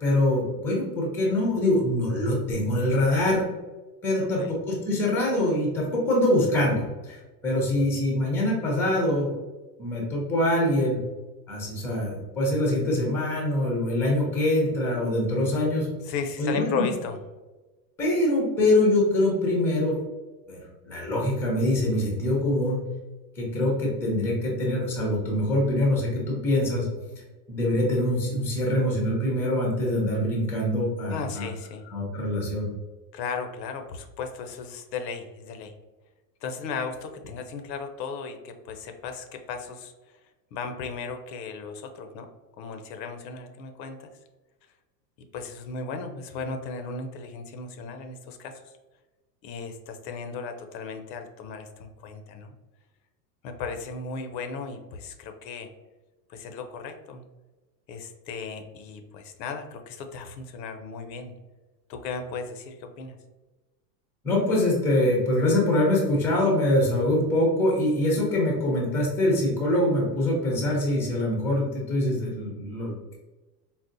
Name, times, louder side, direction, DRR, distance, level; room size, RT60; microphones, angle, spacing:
voice 1, 0.0-3.5 4.0-9.3 9.8-11.0 11.5-15.9 16.4-16.9 18.0-20.0 20.5-22.8 23.4-26.9 27.5-31.5 31.9-32.7 64.2-73.2, left 1 dB, 5° left, -2 dB, 0.4 m, -24 dB
voice 2, 16.0-17.2 31.1-31.9 33.1-35.7 36.4-40.2 40.5-42.3 42.6-44.1 45.3-48.6 49.4-52.5 53.4-55.7 56.3-57.3 57.9-61.3 61.9-63.2, left 5 dB, 80° left, 6 dB, 0.6 m, -35 dB
4.0 x 2.1 x 2.5 m, 1.2 s
supercardioid pair, 135°, 50 cm